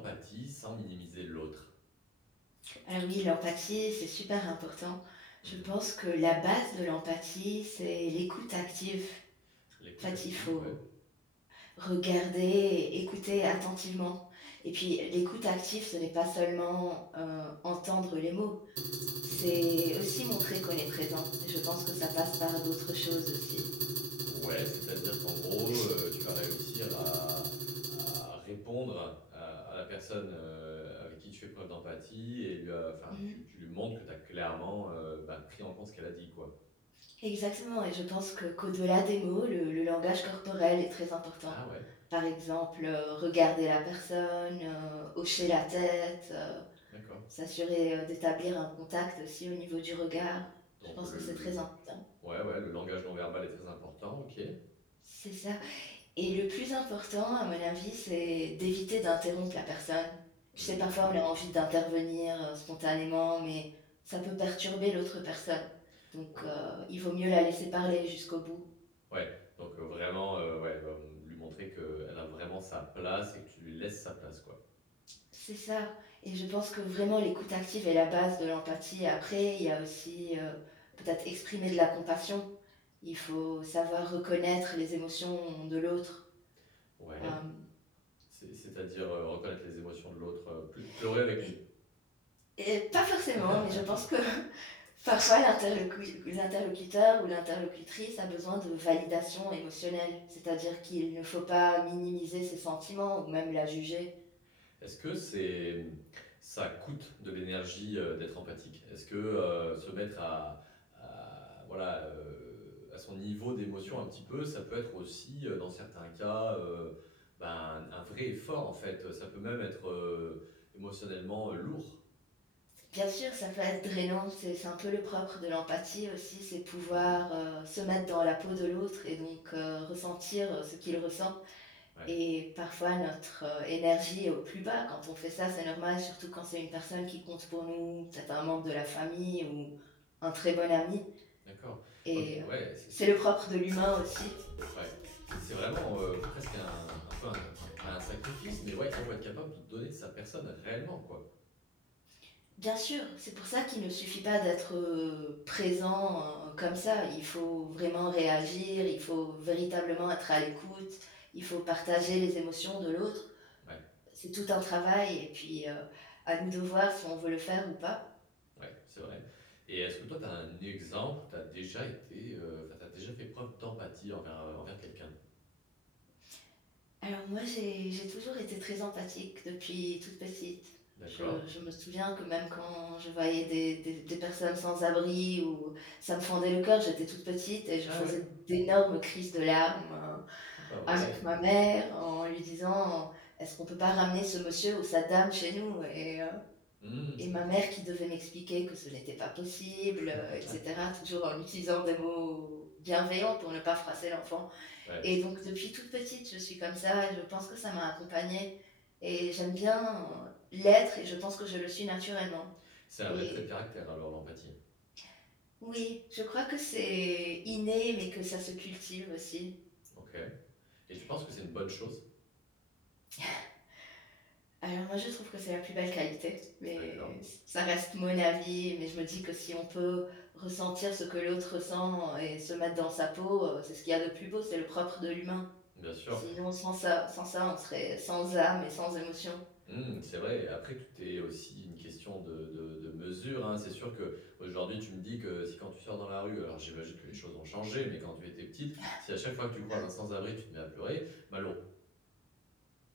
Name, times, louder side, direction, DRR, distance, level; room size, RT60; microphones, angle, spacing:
voice 1, 0.0-1.7 5.4-5.7 9.8-9.9 10.3-10.8 19.3-19.6 24.3-33.2 33.5-36.5 41.5-41.8 46.9-47.2 50.8-51.6 52.2-54.6 60.6-61.0 66.0-66.4 69.1-69.3 69.6-74.4 87.0-87.4 88.3-91.5 93.5-94.0 104.5-117.1 117.4-120.3 120.7-122.0 126.9-127.1 132.0-132.1 141.6-143.0 144.7-144.9 145.3-147.5 147.8-151.2 163.7-163.8 168.6-175.1 181.0-181.4 187.9-188.2 190.7-191.1 196.8-197.2 199.9-200.6 204.8-205.0 212.7-214.5 220.1-220.3 220.9-222.0 226.7-227.1 235.8-236.4 239.7-251.5, equal, 50° left, -5 dB, 0.9 m, -41 dB
voice 2, 2.6-9.2 10.0-10.7 11.5-18.8 19.2-23.7 25.7-25.9 33.1-33.4 37.2-41.6 42.1-46.6 47.3-50.5 50.8-52.0 55.0-60.1 60.5-63.6 64.1-65.7 66.1-68.6 75.3-82.4 83.0-86.2 87.2-87.6 90.8-91.1 92.6-104.0 113.9-114.0 122.9-139.9 140.2-141.0 142.0-142.5 142.9-144.3 152.1-152.3 152.6-163.5 164.1-168.0 176.2-176.5 177.0-180.7 181.1-196.4 197.2-208.7 209.0-212.5 213.1-213.4 215.0-215.2 215.6-219.5 221.0-221.1 223.2-224.2 224.6-235.4 236.2-239.4 247.1-247.2 248.8-249.0 249.7-249.8, left 2 dB, 20° left, -7 dB, 0.3 m, -34 dB
sound 1, 18.8-28.2, right 3 dB, 40° right, 0.5 m, -37 dB
mouth music, 143.7-149.5, right 1 dB, 90° right, 0.8 m, -45 dB
2.5 x 2.0 x 2.4 m, 0.65 s
head